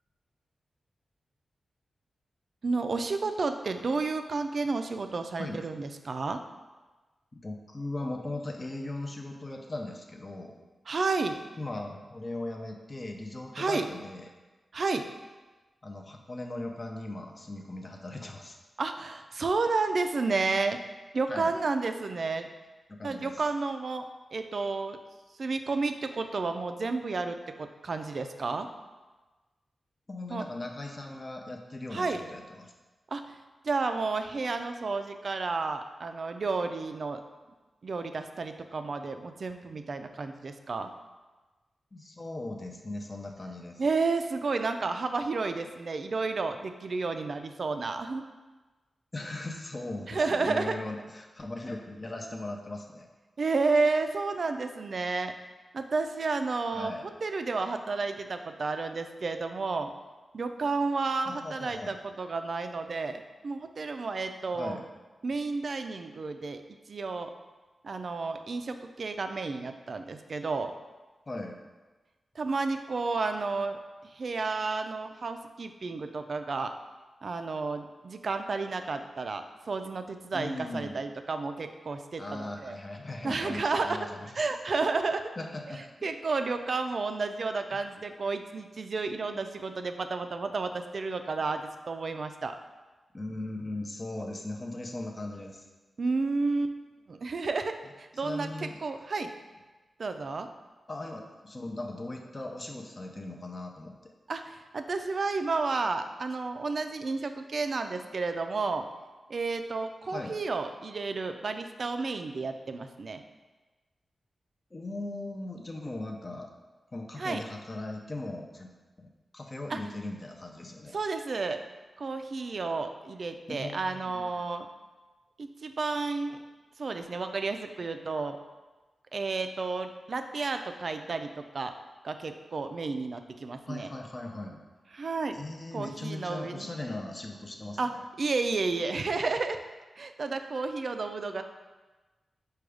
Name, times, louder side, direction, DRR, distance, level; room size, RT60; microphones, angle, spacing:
voice 1, 2.6-6.4 10.9-11.4 13.5-13.9 14.7-15.1 18.8-20.8 21.1-22.5 23.0-24.1 24.3-25.0 25.4-28.7 30.3-30.4 31.9-32.2 33.1-33.4 33.6-37.2 37.8-40.9 43.8-48.3 50.1-50.8 53.4-55.3 55.7-56.9 57.2-59.9 60.3-64.8 65.2-66.6 66.9-67.3 67.8-70.7 72.4-73.8 74.1-76.7 77.2-82.8 83.2-84.1 84.4-85.3 85.7-92.6 96.0-96.7 97.1-99.3 100.0-100.5 104.3-108.9 109.3-113.2 117.2-117.4 119.7-119.8 120.9-121.6 122.0-124.7 125.4-126.4 126.8-128.4 129.1-131.7 132.0-133.9 134.9-135.4 135.7-136.7 137.8-137.9 138.2-139.6 140.0-141.4, right 4 dB, 65° right, 7 dB, 0.3 m, -31 dB
voice 2, 7.3-10.6 11.6-14.3 15.8-18.6 21.3-21.5 22.9-23.3 30.1-32.7 41.9-43.8 49.1-53.1 56.7-57.1 61.3-62.0 64.5-64.8 71.3-71.6 80.3-81.0 82.2-84.4 85.4-85.9 93.1-95.6 98.2-98.9 100.9-104.1 110.1-110.4 114.7-116.5 116.9-118.7 119.0-121.0 123.5-124.4 133.7-134.6 135.3-137.8, left 2 dB, 35° left, 2 dB, 0.6 m, -38 dB
4.8 x 2.3 x 4.8 m, 1.2 s
cardioid pair, 55°, 0 cm